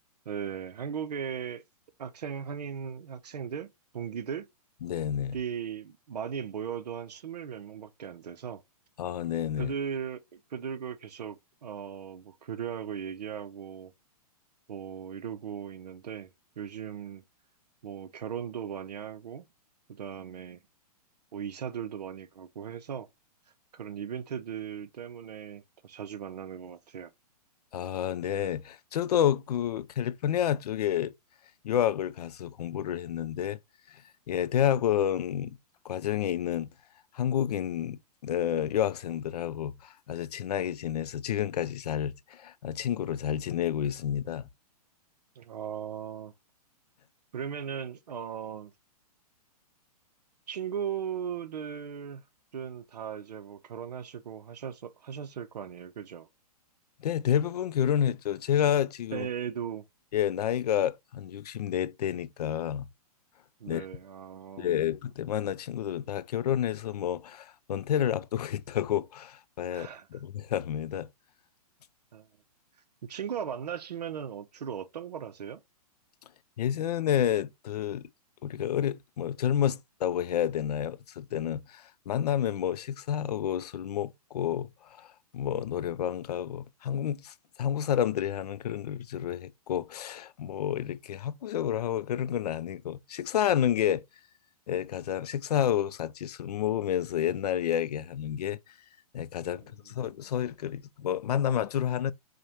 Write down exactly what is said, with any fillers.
네, 한국의 학생, 한인 학생들, 동기들이 네네. 많이 모여도 한 스물 몇 명밖에 안 돼서 아, 네네. 그들, 그들과 계속, 어, 뭐, 교류하고 얘기하고, 뭐, 이러고 있는데 요즘 뭐, 결혼도 많이 하고, 그 다음에 뭐, 이사들도 많이 가고 해서 그런 이벤트들 때문에 더 자주 만나는 것 같아요. 아, 네. 저도 그 캘리포니아 쪽에 유학을 가서 공부를 했는데, 예, 대학원 과정에 있는 한국인 어, 유학생들하고 아주 친하게 지내서 지금까지 잘 어, 친구로 잘 지내고 있습니다. 어, 그러면은, 어, 친구들은 다 이제 뭐 결혼하시고 하셔서, 하셨을 거 아니에요. 그죠? 네, 대부분 결혼했죠. 제가 지금 때에도, 예, 나이가 한 육십사 대니까 네, 네, 아, 네, 그때 만난 친구들은 다 결혼해서 뭐 은퇴를 앞두고 있다고 봐야 합니다. 아, 친구와 만나시면은 어- 주로 어떤 걸 하세요? 예전에 그 우리가 어려 뭐 젊었다고 해야 되나요? 그럴 때는 만나면 뭐 식사하고 술 먹고 뭐 노래방 가고 한국 한국 사람들이 하는 그런 걸 주로 했고, 뭐 이렇게 학구적으로 하고 그런 건 아니고 식사하는 게 예, 가장 식사하고 같이 술 먹으면서 옛날 이야기하는 게 예, 가장 큰 소, 음, 소일거리 뭐 만나면 주로 하는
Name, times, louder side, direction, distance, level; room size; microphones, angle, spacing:
voice 1, 0.3-1.6 2.0-3.7 3.9-4.5 5.3-8.6 9.6-13.9 14.7-16.3 16.6-17.2 17.8-19.4 19.9-20.6 21.3-23.1 23.7-27.1 45.4-46.3 47.3-48.7 50.5-52.2 52.5-56.3 59.1-59.8 63.6-64.9 69.7-70.2 72.1-72.3 73.0-75.6 99.6-100.0, right 8 dB, 90° right, 0.5 m, -37 dB
voice 2, 4.8-5.4 9.0-9.7 27.7-31.1 31.6-33.6 34.3-35.6 35.8-36.7 37.1-44.5 57.0-59.3 60.1-62.9 63.7-63.8 64.6-71.1 76.6-78.1 78.4-84.7 85.0-85.1 85.3-94.0 94.7-98.6 99.1-102.1, left 10 dB, 75° left, 0.4 m, -29 dB
4.8 x 2.1 x 2.8 m
hypercardioid pair, 125°, 20 cm